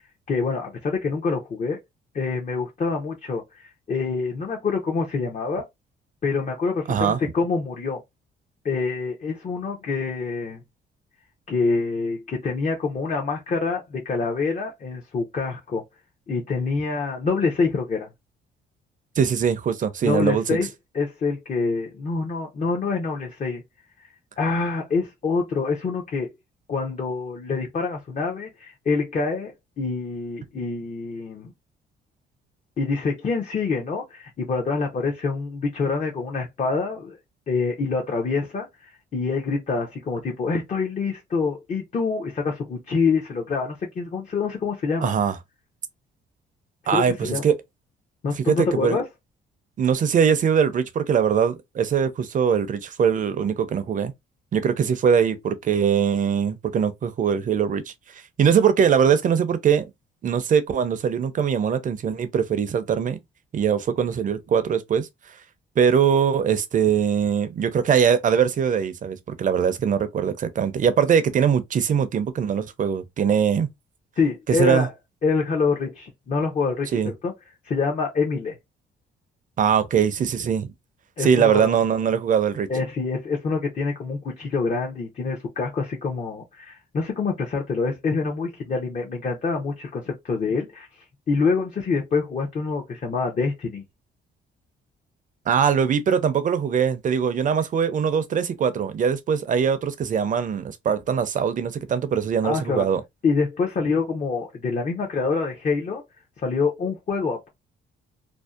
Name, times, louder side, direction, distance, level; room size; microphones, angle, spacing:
voice 1, 0.3-1.8 2.1-5.6 6.2-8.0 8.6-10.6 11.5-15.8 16.3-18.1 20.0-20.7 20.9-23.6 24.4-26.3 26.7-31.5 32.8-37.2 37.5-45.1 46.9-47.4 48.2-49.1 74.2-74.9 75.2-77.3 77.6-78.6 81.2-81.8 82.7-90.9 91.3-93.8 102.4-102.9 103.2-106.0 106.4-107.5, left 4 dB, 40° left, 0.6 m, -26 dB
voice 2, 6.9-7.2 19.2-20.4 45.0-45.4 46.9-47.6 48.4-49.0 49.8-54.1 54.5-59.9 60.2-63.2 63.5-65.1 65.8-73.7 74.5-74.9 76.9-77.1 79.6-80.7 81.2-82.7 95.5-103.0, right 7 dB, 40° right, 0.5 m, -22 dB
2.6 x 2.0 x 2.3 m
cardioid pair, 90°, 20 cm